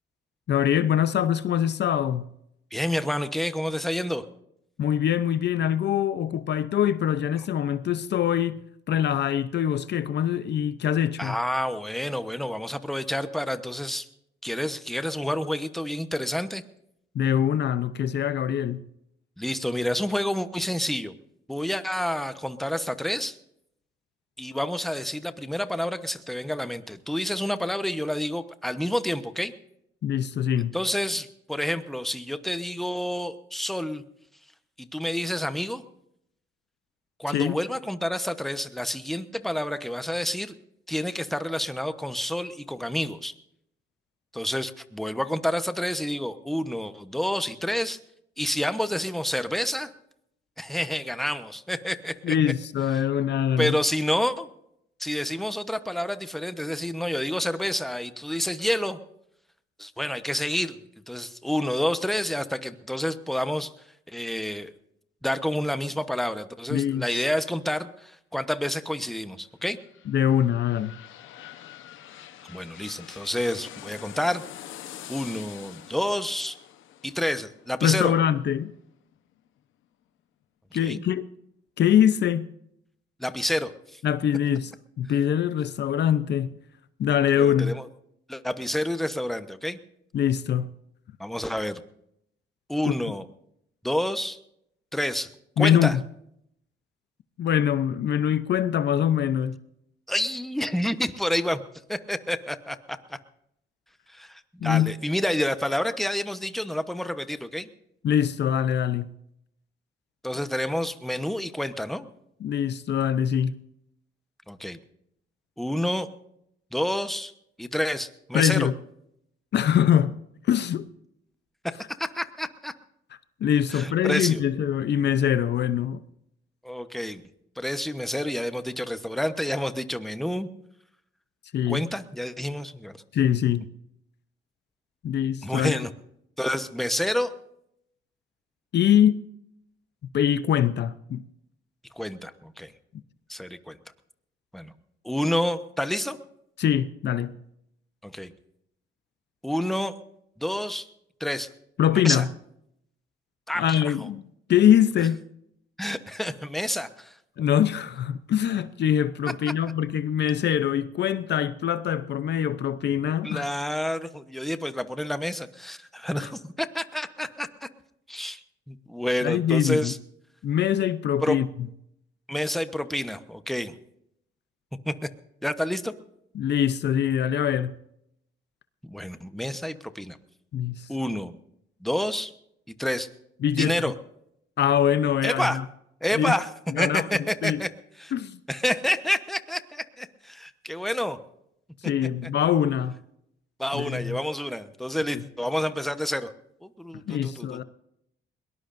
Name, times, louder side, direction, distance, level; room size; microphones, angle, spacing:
voice 1, 0.5-2.3 4.8-8.6 8.9-11.3 17.1-18.8 30.0-30.7 37.3-37.6 52.2-53.7 66.7-67.0 70.1-70.9 77.8-78.7 80.7-81.3 81.8-82.5 84.0-86.5 87.0-87.7 90.1-90.7 92.8-92.9 95.6-95.9 97.4-99.6 104.6-104.9 108.0-109.1 112.4-113.5 118.3-118.7 119.5-120.2 120.5-120.9 123.4-126.0 131.5-131.8 133.1-133.7 135.0-135.8 138.7-139.2 140.1-141.2 146.6-147.4 151.8-152.3 153.5-155.2 157.4-163.5 166.2-166.3 169.2-169.9 170.4-171.5 176.3-177.8 180.5-180.9 183.4-183.8 184.6-185.6 186.1-186.3 186.7-187.1 187.4-187.6 188.1-188.4 191.8-193.0 193.7-194.2 195.1-195.2 197.1-197.6, left 9 dB, 60° left, 0.7 m, -23 dB
voice 2, 2.7-4.2 11.2-14.1 14.4-16.6 19.4-21.1 21.5-23.4 24.4-29.5 30.7-34.0 34.8-35.8 37.2-40.5 40.9-43.3 44.3-48.0 48.4-49.9 50.6-52.3 53.6-54.5 55.0-59.0 59.8-60.8 61.1-63.7 64.1-64.7 65.2-69.8 72.5-74.4 75.1-76.6 77.0-78.1 80.8-81.0 83.2-84.0 87.4-87.9 88.3-89.8 91.2-91.8 92.7-93.2 93.8-94.4 94.9-95.3 95.6-96.0 100.1-101.6 101.9-103.2 104.1-107.7 110.2-112.1 114.5-114.8 115.6-116.1 116.7-117.3 117.6-118.7 121.6-121.7 122.0-122.7 123.7-124.4 126.6-127.2 127.6-130.5 131.7-133.0 135.4-135.9 136.4-137.3 142.0-142.7 143.3-143.8 144.5-144.7 145.0-146.2 148.0-148.3 149.4-149.9 150.4-150.9 151.2-151.5 151.9-152.2 153.5-153.9 155.8-157.2 163.2-167.7 168.1-168.4 168.7-170.0 171.2-171.4 172.3-173.7 174.9-175.0 175.4-175.9 178.8-180.2 180.9-181.3 181.8-182.3 182.8-183.1 183.6-183.9 185.2-185.6 186.0-187.7 188.0-188.1 188.5-191.2 193.6-196.3 196.6-197.6, left 1 dB, ahead, 1.0 m, -29 dB
sound 1, 69.5-79.2 79.6-79.7, left 12 dB, 85° left, 1.0 m, -45 dB
21.5 x 19.0 x 2.6 m
cardioid pair, 90°, 20 cm